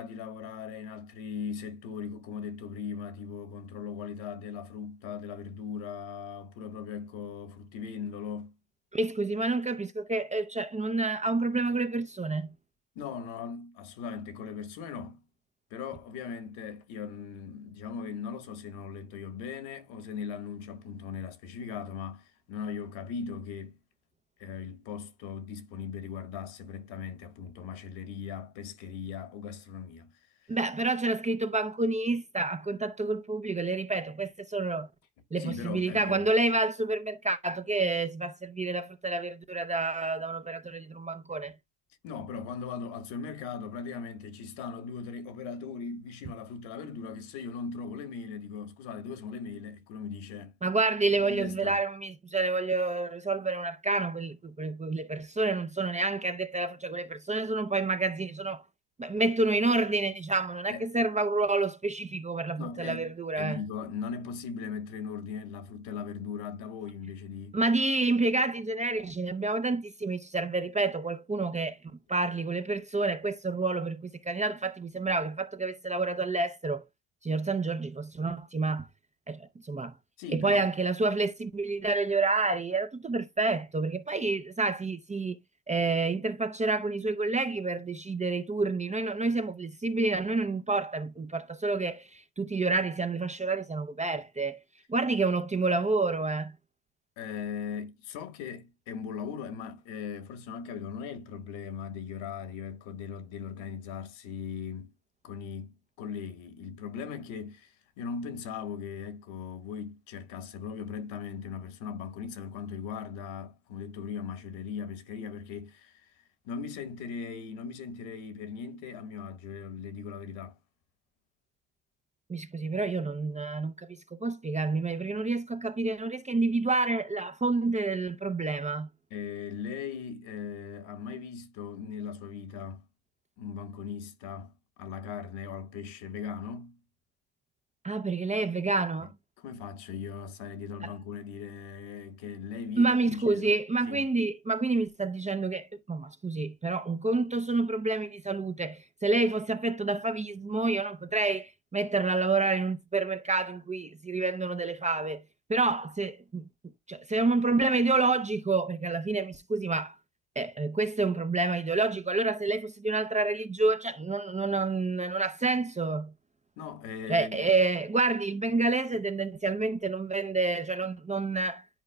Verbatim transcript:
di lavorare in altri settori, co- come ho detto prima, tipo controllo qualità della frutta, della verdura, oppure proprio ecco fruttivendolo. Mi scusi, ma non capisco che, eh, cioè, non ha un problema con le persone. No, no, assolutamente con le persone no, però ovviamente io mm, diciamo che non lo so se non ho letto io bene o se nell'annuncio appunto non era specificato, ma non avevo capito che eh, il posto disponibile riguardasse prettamente appunto macelleria, pescheria o gastronomia. Beh, però c'era scritto banconista, a contatto col pubblico, le ripeto, queste sono le Sì, però possibilità. Quando ecco, lei va al supermercato, che si fa servire la frutta e la verdura da, da un operatore dietro un bancone? no, però quando vado al supermercato praticamente ci stanno due o tre operatori vicino alla frutta e alla verdura che se io non trovo le mele dico scusate dove sono le mele e quello mi dice Ma guardi, le voglio dove svelare, sta. un mis- cioè, le voglio risolvere un arcano. Quelle, quelle- quelle persone non sono neanche addette alla frutta, cioè, quelle persone sono un po' in magazzini, sono, beh, mettono in ordine, diciamo, non è che Eh, serva un ruolo specifico per la no, frutta e la e, e verdura, eh. dico non è possibile mettere in ordine la frutta e la verdura da voi invece di... Ma di impiegati generici ne abbiamo tantissimi, ci serve, ripeto, qualcuno che parli con le persone, questo è il ruolo per cui si è candidato. Infatti mi sembrava che il fatto che avesse lavorato all'estero, signor San Giorgi, fosse un'ottima, eh, cioè, insomma, Sì, e poi però anche la sua flessibilità degli orari, era tutto perfetto, perché poi, sa, si, si, eh, interfaccerà con i suoi colleghi per decidere i turni. Noi, no- noi siamo flessibili, a noi non importa, importa solo che tutti gli orari siano, le fasce orarie siano coperte. Guardi che è un ottimo lavoro, eh. Eh, so che è un buon lavoro, eh, ma eh, forse non ho capito, non è il problema degli orari, ecco, dello- dell'organizzarsi con i colleghi. Il problema è che io non pensavo che, ecco, voi cercasse proprio prettamente una persona banconista per quanto riguarda, come ho detto prima, macelleria, pescheria, perché non mi sentirei, non mi sentirei per niente a mio agio, eh, le dico la verità. Mi scusi, però io non, non capisco, può spiegarmi meglio perché non riesco a capire, non riesco a individuare la fonte del problema. Eh, lei eh, ha mai visto nella sua vita un banconista alla carne o al pesce vegano? Ah, perché lei è vegano? Come faccio io a stare dietro al bancone e dire che lei vive Ma e mi dice scusi, ma sì, quindi, ma quindi mi sta dicendo che, no, ma scusi, però un conto sono problemi di salute. Se lei fosse affetto da favismo, io non potrei metterla a lavorare in un supermercato in cui si rivendono delle fave. Però se, cioè, se è un problema ideologico, perché alla fine mi scusi, ma eh, eh, questo è un problema ideologico, allora se lei fosse di un'altra religione, cioè, non, non- non- non ha senso. no, Cioè, eh, eh, guardi, il bengalese tendenzialmente non vende, cioè non, non-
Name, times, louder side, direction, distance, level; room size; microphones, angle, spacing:
voice 1, 0.0-8.5 12.9-15.2 15.7-23.8 24.4-30.1 35.4-36.3 41.3-41.4 42.0-50.5 51.2-51.8 60.7-60.9 62.6-67.6 80.2-80.7 97.2-104.9 105.2-116.1 116.4-120.6 129.1-132.8 133.4-136.8 139.0-139.1 139.4-143.5 143.9-144.1 156.9-157.0 166.6-167.5, left 6 dB, 70° left, 1.6 m, -39 dB
voice 2, 8.9-12.5 30.5-34.9 35.3-41.5 50.6-58.6 59.0-63.6 67.5-71.8 72.1-76.8 77.2-78.9 79.3-79.9 80.3-85.4 85.7-94.6 94.9-96.5 122.3-128.9 137.8-139.1 142.8-155.2 155.5-156.4 156.9-159.9 160.4-166.1 167.1-171.6, right 3 dB, 15° right, 0.5 m, -29 dB
11.0 x 4.7 x 2.2 m
supercardioid pair, 80°, 48 cm